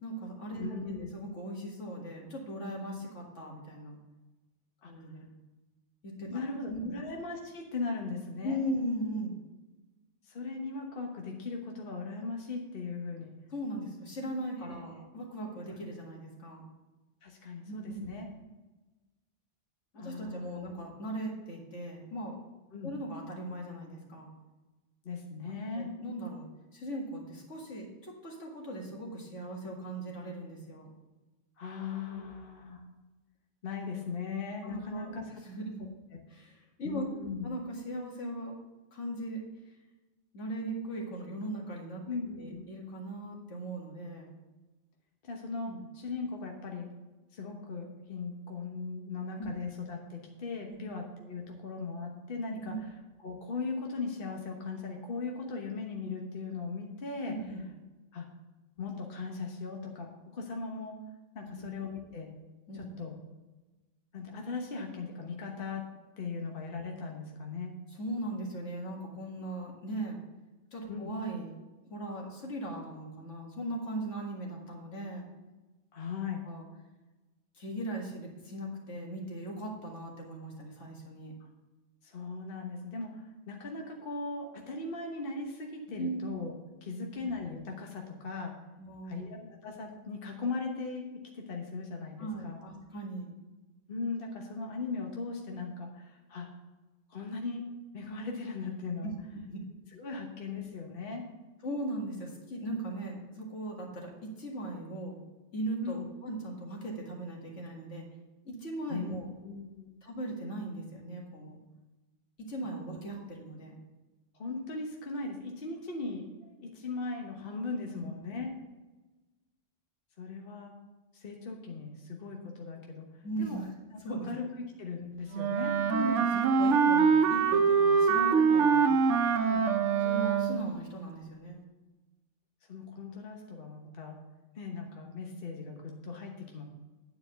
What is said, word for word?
なんかあれだけでうん。すごく美味しそうで、ちょっと羨ましかったみたいなあ、感じで言ってたんなるほど、ですよね。羨ましいってなるんですね。うんうんうん。それにワクワクできることが羨ましいっていう風に。そうなんですよ。知らないかへえ。ら、ワクワクできるじゃないですか。確かにそうでうん。すね。私たちはもうなんかああ。慣れていて、まあ、うん。やるのが当たり前じゃないですか。ですなので、ね。なんだろう、主人公って少しちょっとしたことですごく幸せを感じられるんですよ。ああ、ないですね。なかなかなかそういうことって。う今ん。なかなか幸せを感じられにくいこの世の中になってきてうん。いるかなって思うので。じゃあ、そのうん。主人公がやっぱりすごく貧困のうん。中で育ってきて、うん。ピュアっていうところもあって、何かうん。こう、こういうことに幸せを感じたり、こういうことを夢に見るっていうのを見て、うんうん。あ、もっと感謝しようとか、お子様もなんかうん。それを見て、うん。ちょっと、なんて新しい発見っていうか、見方っていうのが得られたんですかね？そうなんですよね。なんかこんなね、ちょっとうん。怖いホラースリラーなのかな、そんな感じのアニメだったのではい。なんか、毛嫌いしれしなくて見て良かったなって思いましたね、最初に。あ、そうなんです。でも、なかなかこう、当たり前になりすぎてるうんうん。と、気づけない豊かさとか、ありがああ。たさに囲まれて生きてたりするじゃないですはい、か。確かに。うん、だからそのアニメを通してなんか、あ、こんなに恵まれてるんだっていうのは、すごい発見ですよね。そうなんですよ。好きなんかね、そこだったらいちまいを犬うん。とワンちゃんと分けて食べないといけないので、いちまいもうん。食べれてないんですよね、こう。いちまいを分け合ってるので。ほんとに少ないです。いちにちにいちまいの半分ですうん。もんね。それは成長期にすごいことだけど、うん、でもなんかそうですね。明るく生きてるんですよね。そうなんですよ。なんかいい子なんいい子っていうか、ま、知らないから、うん、普通の素直な人なんですよね。そのコントラストがまた、ね、なんかメッセージがぐっと入ってきま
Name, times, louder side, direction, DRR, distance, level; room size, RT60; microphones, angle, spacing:
voice 1, 0.0-4.0 4.9-5.2 6.0-6.8 8.4-9.3 13.5-16.7 17.7-18.2 19.9-22.4 22.8-24.3 25.8-26.5 26.7-30.9 32.1-32.3 34.6-35.9 36.3-37.1 37.4-38.6 38.9-39.4 40.3-42.0 42.4-44.3 45.7-45.8 49.4-49.5 50.7-50.8 52.5-52.8 57.3-57.6 61.4-61.7 62.7-62.9 67.9-70.2 70.7-71.6 71.9-75.3 76.4-76.7 77.5-81.3 86.0-86.2 86.9-87.0 88.8-89.3 92.2-93.3 99.0-99.6 101.6-105.2 105.5-108.1 108.4-109.3 110.0-111.6 112.4-113.7 123.2-123.7 124.0-124.3 125.9-128.9 130.0-131.6, right 1 dB, 80° left, -1 dB, 2.3 m, -38 dB
voice 2, 0.6-1.1 4.8-5.0 6.3-8.6 10.2-13.3 14.6-15.6 17.2-18.3 20.0-20.7 22.7-23.0 25.0-25.9 31.6-32.8 33.6-35.2 36.8-37.5 42.1-42.7 45.2-46.9 47.3-52.9 53.2-57.3 58.1-58.3 58.8-60.9 61.3-62.3 63.0-63.1 64.1-65.8 66.2-67.7 70.9-71.1 75.9-76.4 81.4-81.5 82.0-86.5 86.8-88.5 89.0-92.6 93.9-96.5 97.1-97.7 97.9-99.1 99.9-101.2 105.8-106.0 108.9-109.9 114.3-116.3 116.6-118.5 120.2-120.7 121.1-123.1 123.4-123.6 123.9-124.4 124.8-125.7 129.4-129.6 132.7-134.2 134.5-136.6, left 4 dB, 50° left, 1 dB, 1.3 m, -38 dB
Wind instrument woodwind instrument, 125.3-130.8, right 6 dB, 80° right, 1.0 m, -24 dB
9.6 x 4.8 x 7.8 m, 1.2 s
omnidirectional pair, 1.2 m